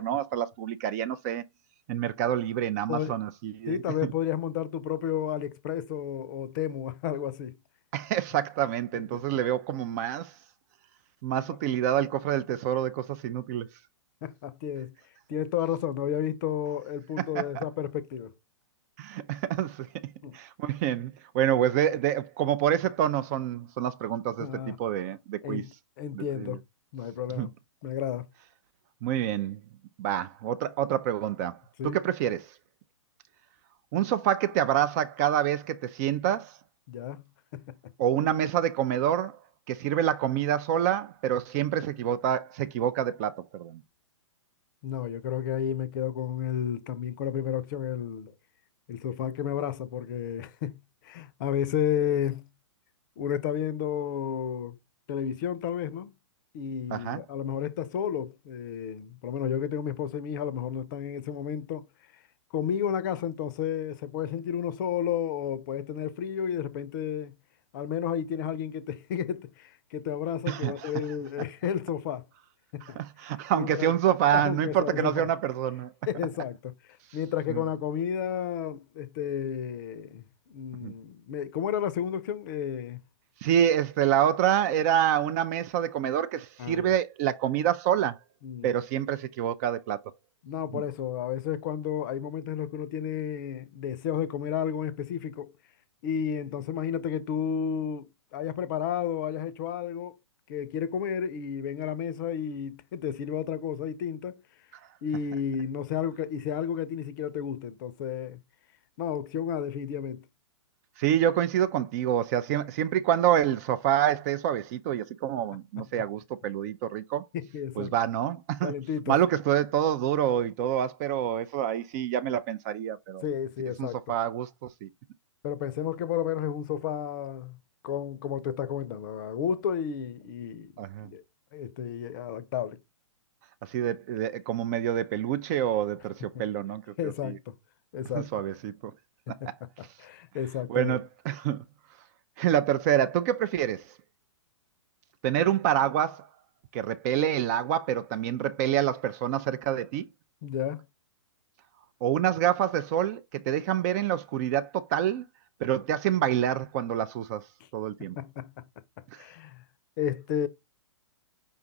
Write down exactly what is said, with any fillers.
¿no? Hasta las publicaría, no sé, en Mercado Libre, en Amazon, Pod- así. Sí, tal vez podrías montar tu propio AliExpress o, o Temu, algo así. Exactamente, entonces le veo como más, más utilidad al cofre del tesoro de cosas inútiles. Tienes, tienes toda razón, no había visto el punto de esa perspectiva. Sí, muy bien. Bueno, pues de- de- como por ese tono son, son las preguntas de este Ah, tipo de, de en- quiz, de trivia. entiendo, no hay problema, me agrada. Muy bien, va, otra, otra pregunta. ¿Tú qué ¿Sí? prefieres? ¿Un sofá que te abraza cada vez que te sientas ¿Ya? o una mesa de comedor que sirve la comida sola, pero siempre se equivoca, se equivoca de plato, perdón? No, yo creo que ahí me quedo con el, también con la primera opción, el, el sofá que me abraza, porque a veces uno está viendo televisión tal vez, ¿no? Y Ajá, a lo mejor está solo. Eh, por lo menos yo que tengo mi esposa y mi hija, a lo mejor no están en ese momento conmigo en la casa, entonces se puede sentir uno solo o puedes tener frío y de repente al menos ahí tienes a alguien que te, que te, que te abraza, que va a ser el, el sofá. aunque sea Mientras, un sofá, no aunque sea importa el que no sea sofá. una persona. Exacto. Mientras que con la comida, este, mm, me- ¿cómo era la segunda opción? Eh, Sí, este, la otra era una mesa de comedor que ah, ya. sirve la comida sola, Mm, pero siempre se equivoca de plato. no, por eso, a veces cuando hay momentos en los que uno tiene deseos de comer algo en específico y entonces imagínate que tú hayas preparado, hayas hecho algo que quiere comer y venga a la mesa y te, te sirva otra cosa distinta y no sea algo que, y sea algo que a ti ni siquiera te guste. Entonces, no, opción A definitivamente. Sí, yo coincido contigo, o sea, siem- siempre y cuando el sofá esté suavecito y así como, no sé, a gusto, peludito, rico, pues Exacto. va, ¿no? Calentito. Malo que esté todo duro y todo áspero, eso ahí sí ya me la pensaría, pero Sí, sí, si es un exacto. sofá a gusto, sí. Pero pensemos que por lo menos es un sofá con, como te estás comentando, a gusto y, y- Ajá. y, este, y adaptable. Así de, de- como medio de peluche o de terciopelo, ¿no? Que esté así Exacto, exacto, suavecito. exactamente. Bueno, la tercera, ¿tú qué prefieres? ¿Tener un paraguas que repele el agua, pero también repele a las personas cerca de ti? Ya, ¿O unas gafas de sol que te dejan ver en la oscuridad total, pero te hacen bailar cuando las usas todo el tiempo? este,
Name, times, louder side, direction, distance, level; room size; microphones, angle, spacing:
voice 1, 0.0-1.4 1.9-4.1 7.9-10.3 11.2-13.7 17.2-17.4 19.0-19.9 20.3-25.6 26.1-26.6 27.4-27.5 29.0-29.6 30.0-31.6 31.8-32.5 33.9-36.5 38.0-39.4 39.7-43.8 56.9-57.2 70.5-70.9 73.0-75.9 77.5-77.6 80.8-80.9 83.4-88.2 88.6-90.0 90.7-90.8 111.0-117.3 117.8-118.7 119.1-123.2 123.8-124.9 130.8-131.1 133.6-137.4 138.1-138.7 139.3-139.4 140.7-141.6 142.4-143.8 145.2-146.3 146.7-150.1 152.0-155.2 155.6-157.4 157.7-158.2, right 10 dB, 30° right, 0.3 m, -27 dB
voice 2, 3.7-7.6 9.1-9.2 14.2-15.0 15.3-18.3 20.2-20.4 24.4-24.8 25.4-26.6 26.9-27.5 27.8-28.2 31.8-32.0 36.9-37.2 37.5-37.7 44.8-48.3 48.9-50.7 51.0-52.5 53.2-54.8 55.1-56.1 56.5-61.8 62.5-67.3 67.7-72.2 72.7-73.0 73.5-73.9 74.3-75.3 76.1-76.7 77.1-83.0 86.6-86.9 88.4-88.7 90.4-95.5 96.0-98.1 98.3-100.2 100.5-104.4 105.0-108.4 109.0-110.2 115.8-115.9 117.3-117.9 118.6-119.2 123.2-124.2 125.4-127.6 127.8-130.7 131.0-131.2 131.5-132.8 136.3-136.4 137.0-137.5 137.9-138.3 139.3-141.0 150.4-150.8 158.0-158.5 159.2-159.6 160.0-160.5, left 9 dB, 40° left, 0.5 m, -32 dB
5.1 x 2.3 x 3.9 m
figure-of-eight pair, 115°, 16 cm